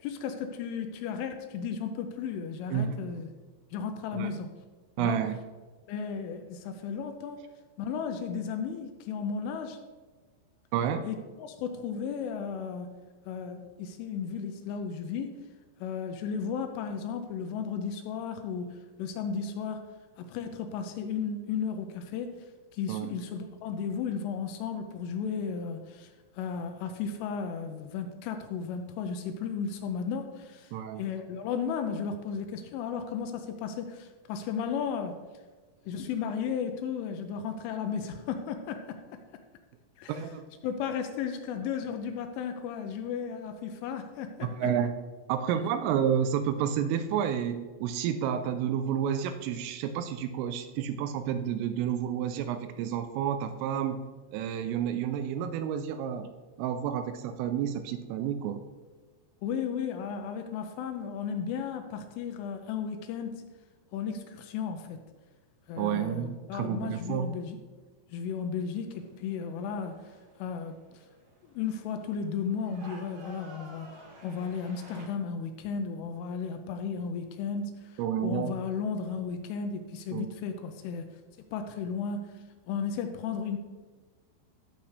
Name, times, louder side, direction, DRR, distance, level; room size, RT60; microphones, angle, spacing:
voice 1, 0.0-3.3 3.7-4.5 5.0-5.2 5.9-7.4 7.8-9.8 11.1-15.4 15.8-19.8 20.2-22.5 22.7-30.7 31.0-35.2 35.9-39.2 40.0-40.2 40.6-44.5 59.4-63.5 63.9-65.0 65.7-67.6 68.1-71.0 71.5-73.9 74.2-81.1 81.5-82.4 82.7-83.6, left 6 dB, 85° left, 6 dB, 3.0 m, -34 dB
voice 2, 2.7-3.1 4.1-4.3 5.0-5.4 10.7-11.1 22.9-23.1 30.7-31.0 40.1-40.5 44.4-45.0 45.3-54.0 54.3-56.3 56.6-58.6 65.8-67.3 78.0-78.5 80.1-80.3, right 9 dB, 85° right, 9 dB, 3.1 m, -30 dB
sound 1, 68.8-75.0, right 2 dB, 50° right, 2.9 m, -52 dB
14.5 x 6.9 x 3.2 m, 1.3 s
omnidirectional pair, 5.8 m